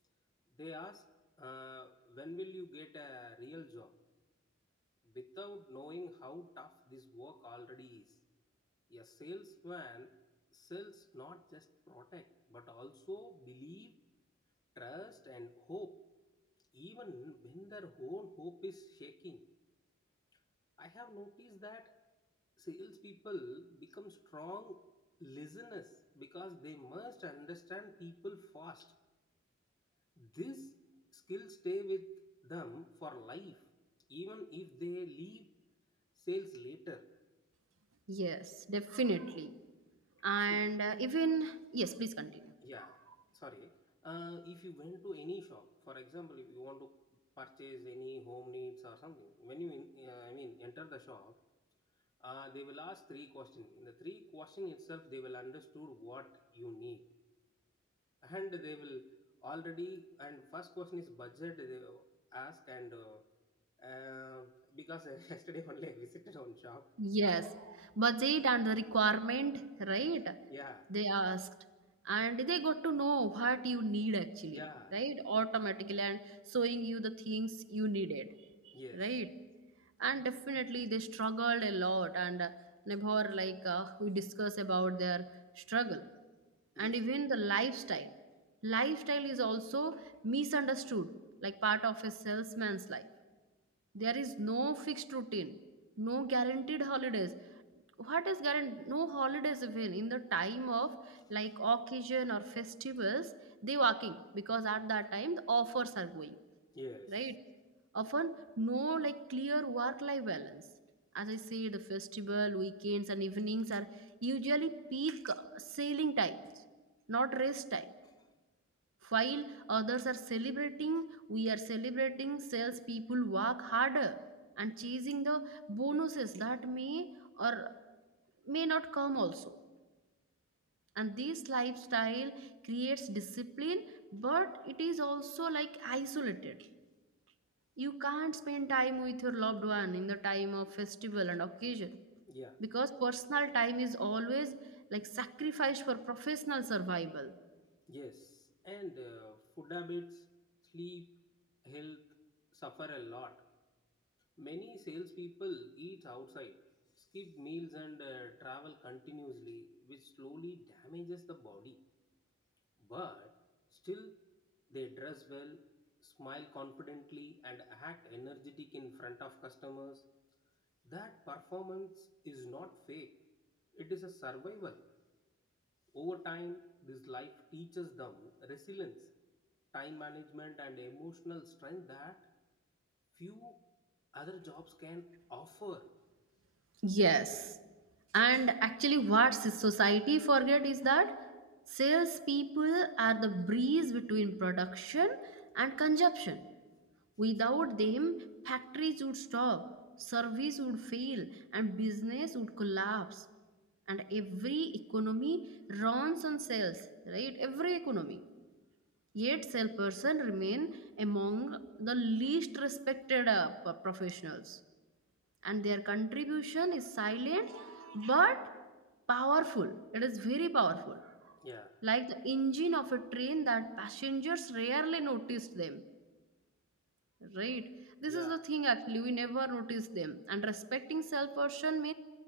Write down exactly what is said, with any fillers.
They ask, uh, when will you get a real job? Without knowing how tough this work already is. A salesman sells not just protect but also believe, trust, and hope, even when their own hope is shaking. I have noticed that salespeople become strong listeners because they must understand people fast. This skill stay with them for life, even if they leave sales later. Yes, definitely. See, And uh, even, yes, please continue. yeah, sorry. Uh, if you went to any shop, for example, if you want to purchase any home needs or something, when you in, uh, I mean enter the shop, uh, they will ask three questions. In the three question itself, they will understood what you need, and they will already. And first question is budget. They will ask and. Uh, uh, because yesterday only I visited one shop. Yes, budget and the requirement, right? Yeah, They asked, and they got to know what you need actually, yeah, right? Automatically, and showing you the things you needed, yes, right? And definitely they struggled a lot, and uh, never like uh, we discuss about their struggle, and yes, even the lifestyle. Lifestyle is also misunderstood, like part of a salesman's life. There is no fixed routine, no guaranteed holidays. What is guaranteed? No holidays even in the time of like occasion or festivals. They working because at that time the offers are going, right? yes, Often no like clear work-life balance. As I say, the festival, weekends, and evenings are usually peak sailing times, not rest time. While others are celebrating, we are celebrating, salespeople work harder and chasing the bonuses that may or may not come also. And this lifestyle creates discipline, but it is also like isolated. You can't spend time with your loved one in the time of festival and occasion yeah, because personal time is always like sacrificed for professional survival. yes. And uh, food habits, sleep, health suffer a lot. Many salespeople eat outside, skip meals, and uh, travel continuously, which slowly damages the body. But still, they dress well, smile confidently, and act energetic in front of customers. That performance is not fake, it is a survival. Over time, this life teaches them resilience, time management, and emotional strength that few other jobs can offer. Yes. And actually, what society forget is that salespeople are the breeze between production and consumption. Without them, factories would stop, service would fail, and business would collapse. And every economy runs on sales, right? Every economy. Yet, salesperson remain among the least respected uh, p- professionals, and their contribution is silent but powerful. It is very powerful, Yeah, like the engine of a train that passengers rarely notice them, right? This is yeah, the thing actually, we never notice them, and respecting self person means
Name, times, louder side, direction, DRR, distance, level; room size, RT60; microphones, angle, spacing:
voice 1, 0.6-1.0 1.4-3.9 5.0-8.0 8.9-10.1 10.5-13.9 14.8-16.0 16.7-19.4 20.8-21.9 22.6-24.8 25.2-28.9 30.2-30.7 31.1-32.1 32.4-33.6 34.1-35.5 36.2-37.1 40.5-40.7 42.6-43.0 43.3-43.7 44.0-46.9 47.4-51.3 52.2-57.0 58.2-59.1 59.4-62.1 62.3-63.2 63.8-66.9 70.0-70.1 70.5-70.9 74.5-75.0 78.7-79.0 86.8-87.0 101.4-101.5 106.7-107.2 142.3-142.6 147.9-150.2 150.6-151.1 151.6-152.0 152.5-153.4 154.4-156.6 157.0-161.8 162.8-163.3 163.7-164.2 164.7-165.6 166.0-170.0 170.8-173.1 173.7-174.8 175.9-179.0 179.7-182.2 183.2-183.6 184.1-185.9 221.4-221.8 228.1-228.4, left 1 dB, 20° left, 12 dB, 0.8 m, -47 dB
voice 2, 38.1-39.5 40.2-42.3 67.0-70.4 70.9-71.5 72.0-74.6 74.9-76.2 76.5-78.3 78.9-79.3 80.0-82.5 82.9-85.3 85.7-86.0 86.8-88.1 88.6-91.1 91.4-93.1 93.9-95.6 96.0-97.3 98.0-103.3 103.6-106.4 107.1-107.3 107.9-110.6 111.1-113.9 114.2-116.4 117.1-117.9 119.0-124.2 124.6-127.1 127.4-127.7 128.4-129.4 131.0-133.8 134.1-136.6 137.8-141.9 142.6-144.6 144.9-147.3 186.8-187.5 188.1-191.2 191.7-195.2 195.5-196.4 197.2-199.6 200.0-203.2 203.9-205.4 205.7-208.2 209.1-214.6 215.4-218.5 219.1-221.1 221.8-225.8 227.2-227.6 228.0-231.9, right 4 dB, 80° right, 13 dB, 1.1 m, -33 dB
26.0 x 18.0 x 9.0 m, 1.2 s
head